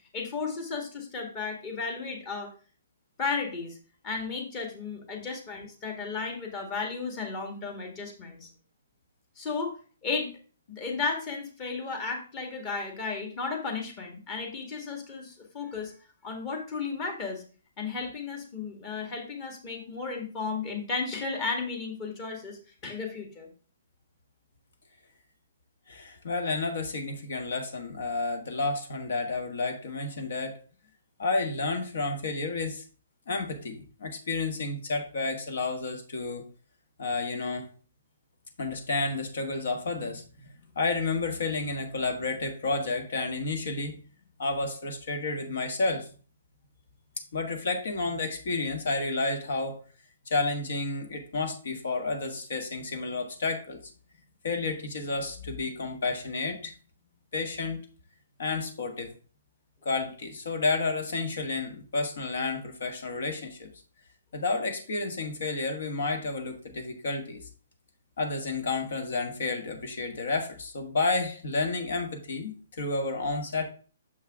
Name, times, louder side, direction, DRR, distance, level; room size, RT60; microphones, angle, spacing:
voice 1, 0.1-2.5 3.2-3.8 4.0-8.5 9.4-9.7 10.0-10.3 10.7-15.9 16.2-17.4 17.8-23.5, left 4 dB, 30° left, 2 dB, 1.8 m, -34 dB
voice 2, 25.9-30.6 31.2-32.8 33.3-36.4 37.0-37.7 38.6-40.5 40.7-43.9 44.4-46.1 47.3-49.8 50.3-53.8 54.4-56.7 57.3-57.8 58.4-59.1 59.8-63.7 64.3-67.4 68.2-73.7, left 3 dB, 65° left, 5 dB, 1.5 m, -31 dB
6.5 x 5.5 x 3.6 m, 0.38 s
figure-of-eight pair, 130°, 0 cm